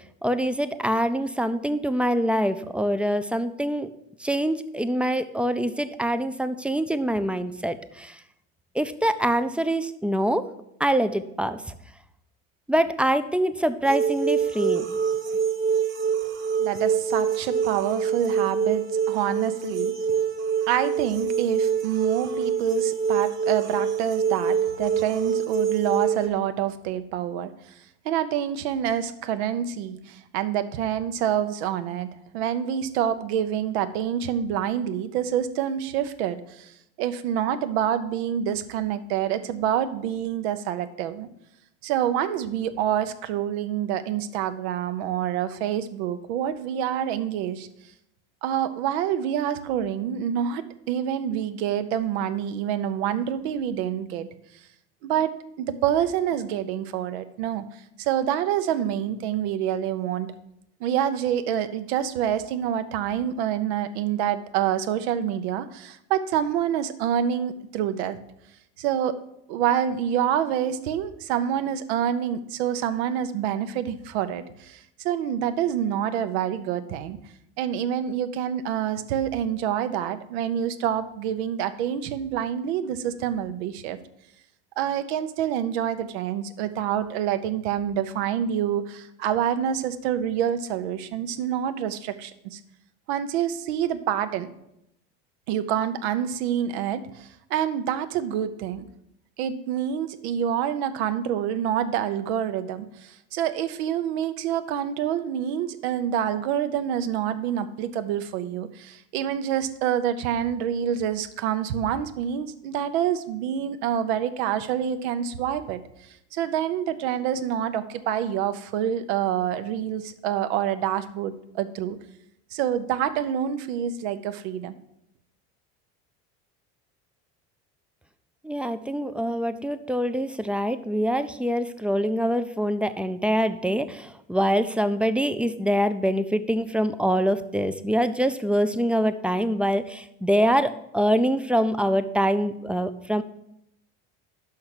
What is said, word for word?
or is it adding something to my life, or uh, something change in my, or is it adding some change in my mindset? If the answer is no, I let it pass. But I think it's surprisingly freeing. That is such a powerful habit, honestly. I think if more people spa- uh, practice that, the trends would lose a lot of their power. And attention is currency, and the trend serves on it. When we stop giving the attention blindly, the system shifted. If not about being disconnected, it's about being the selective. So once we are scrolling the Instagram or uh, Facebook, what we are engaged, uh, while we are scrolling, not even we get the money, even a one rupee we didn't get, but the person is getting for it. No, so that is the main thing we really want. We are j- uh, just wasting our time uh, in, uh, in that uh, social media, but someone is earning through that. So while you're wasting, someone is earning, so someone is benefiting for it. So that is not a very good thing. And even you can uh, still enjoy that when you stop giving the attention blindly, the system will be shift. Uh, you can still enjoy the trends without letting them define you. Awareness is the real solutions, not restrictions. Once you see the pattern, you can't unseen it, and that's a good thing. It means you are in a control, not the algorithm. So if you makes your control means uh, the algorithm has not been applicable for you. Even just uh, the trend reels is comes once means that has been uh, very casually you can swipe it. So then the trend does not occupy your full uh, reels uh, or a dashboard uh, through. So that alone feels like a freedom. Yeah, I think uh, what you told is right. We are here scrolling our phone the entire day while somebody is there benefiting from all of this. We are just wasting our time while they are earning from our time, uh, from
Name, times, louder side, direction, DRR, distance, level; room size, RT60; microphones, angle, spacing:
voice 1, 0.2-3.9 4.2-8.2 8.7-10.5 10.8-11.6 12.7-14.9 128.4-143.2, equal, 5° right, 10 dB, 0.4 m, -24 dB
sound 1, 13.8-26.3, right 7 dB, 40° right, 1.2 m, -25 dB
voice 2, 16.6-19.9 20.7-27.5 28.0-32.1 32.3-41.3 41.8-47.7 48.4-54.3 55.0-55.3 55.6-57.6 58.0-60.3 60.8-68.2 68.8-69.2 69.5-77.2 77.6-84.0 84.8-92.6 93.1-94.5 95.5-98.9 99.4-115.8 116.1-122.0 122.5-124.7, right 9 dB, 85° right, 11 dB, 0.7 m, -27 dB
5.8 x 5.7 x 6.5 m, 0.79 s
supercardioid pair, 100°, 31 cm